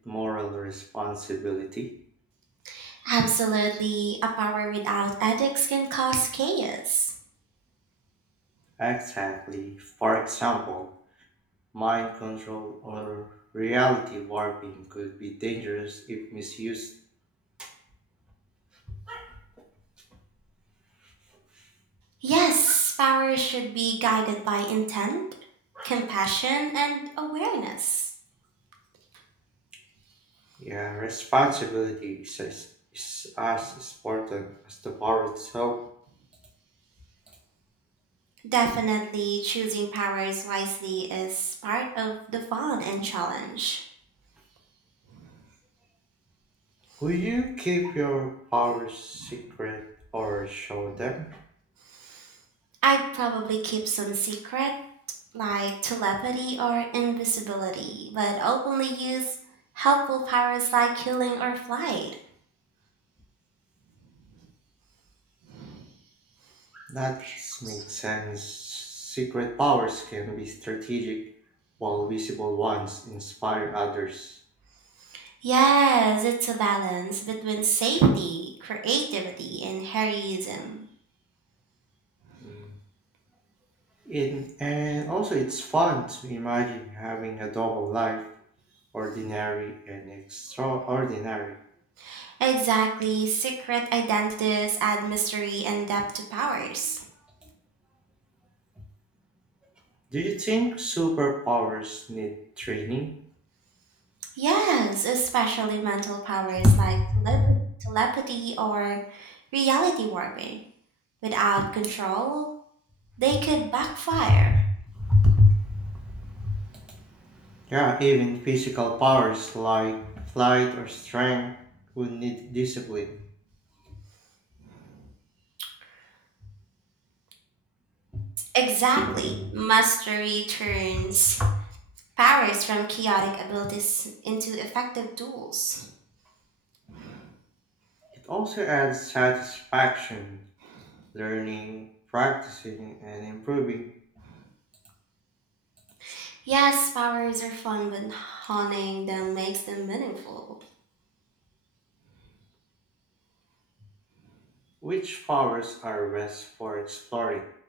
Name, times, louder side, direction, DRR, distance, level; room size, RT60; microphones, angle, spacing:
voice 1, 0.1-1.9 8.8-9.7 10.0-10.9 11.7-13.3 13.5-16.9 17.6-17.7 19.1-19.3 22.7-22.8 25.8-25.9 30.6-32.7 32.9-34.5 34.8-35.8 47.0-49.8 50.1-51.3 66.7-71.2 71.8-74.4 82.4-82.7 84.1-88.2 88.9-91.5 96.7-96.8 100.1-103.1 106.6-107.6 114.3-114.7 115.0-116.6 117.7-121.5 122.0-123.2 128.1-128.2 129.0-129.5 130.9-131.0 131.4-131.5 138.3-140.4 141.1-141.8 142.1-143.9 154.8-157.4, right 1 dB, 5° right, 0 dB, 0.4 m, -27 dB
voice 2, 2.6-7.1 22.2-25.2 25.8-28.1 38.4-43.8 49.3-49.4 50.9-51.0 52.0-52.3 52.8-54.7 55.3-59.3 59.8-62.1 65.5-65.8 67.2-67.4 67.6-67.8 75.1-80.8 92.0-97.0 104.4-107.5 107.9-110.6 111.2-112.5 113.2-114.5 124.7-124.8 128.5-131.4 132.2-135.9 136.9-137.3 140.6-140.9 146.0-150.4, right 5 dB, 70° right, 3 dB, 0.5 m, -26 dB
3.0 x 2.0 x 2.4 m, 0.64 s
cardioid pair, 80°, 36 cm